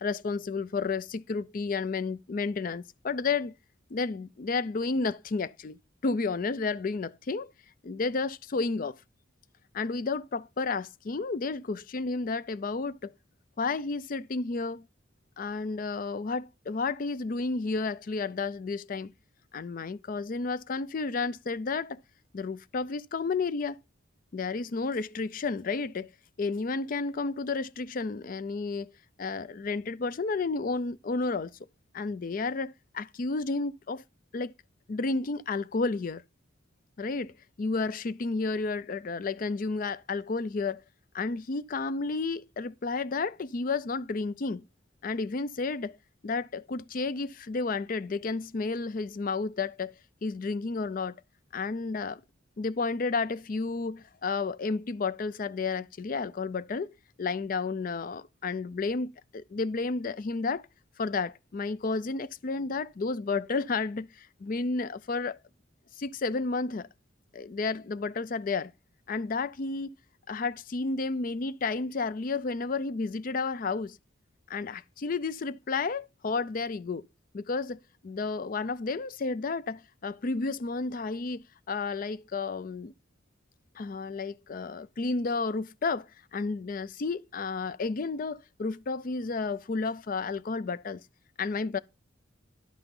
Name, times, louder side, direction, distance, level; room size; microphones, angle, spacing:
voice 1, 0.0-3.5 3.9-7.5 7.8-9.0 9.7-13.1 13.6-14.9 15.4-19.1 19.5-22.0 22.3-23.8 24.3-26.1 26.4-28.9 29.2-31.5 31.9-34.0 34.3-34.5 34.9-36.2 37.0-40.8 41.1-44.7 45.0-46.0 46.2-49.9 50.2-51.2 51.5-52.2 52.6-56.9 57.2-60.6 61.0-65.4 66.0-66.9 67.3-68.7 69.1-70.0 70.3-74.0 74.5-77.0 77.3-82.9 83.8-91.0 91.4-91.8, left 4 dB, 45° left, 0.4 m, -31 dB
11.5 x 5.9 x 5.3 m
head